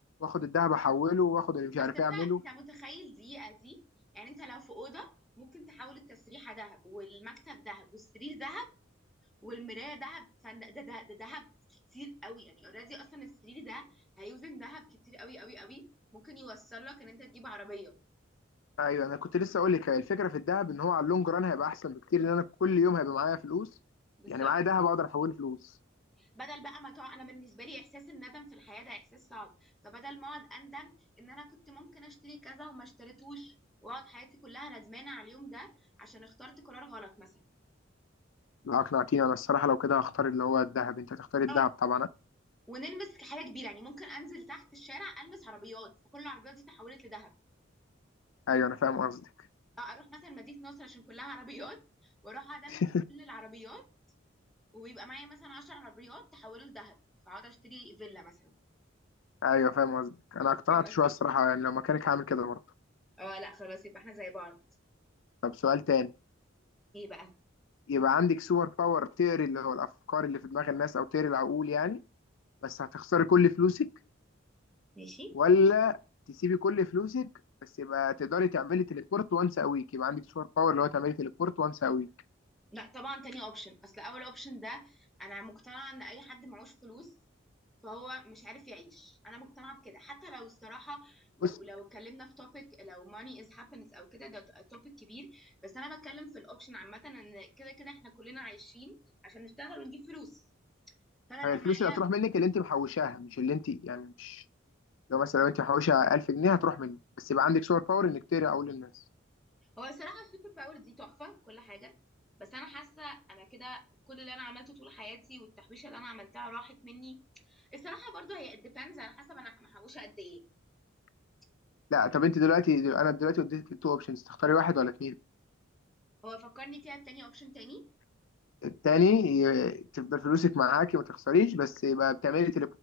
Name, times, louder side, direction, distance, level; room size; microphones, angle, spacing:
voice 1, 0.2-2.4 18.8-23.7 24.3-25.6 38.7-42.1 48.5-49.2 59.4-62.6 65.4-66.1 67.9-72.0 72.6-73.9 75.4-76.0 76.4-77.3 77.8-82.1 91.4-91.5 101.4-104.4 105.1-107.0 107.2-108.9 121.9-125.1 128.6-132.8, left 6 dB, 75° left, 0.4 m, -28 dB
voice 2, 1.8-3.8 4.1-8.7 9.4-18.0 24.2-24.6 26.2-33.5 33.8-37.4 41.5-41.6 42.7-47.3 49.8-52.8 53.1-53.9 54.7-57.0 57.3-58.5 60.7-61.1 63.2-64.6 66.9-67.3 75.0-75.4 82.7-87.1 87.8-99.0 99.2-100.4 101.3-102.0 109.8-111.9 112.4-117.2 117.5-120.4 126.2-127.9, equal, ahead, 1.9 m, -46 dB
7.9 x 4.7 x 6.5 m
head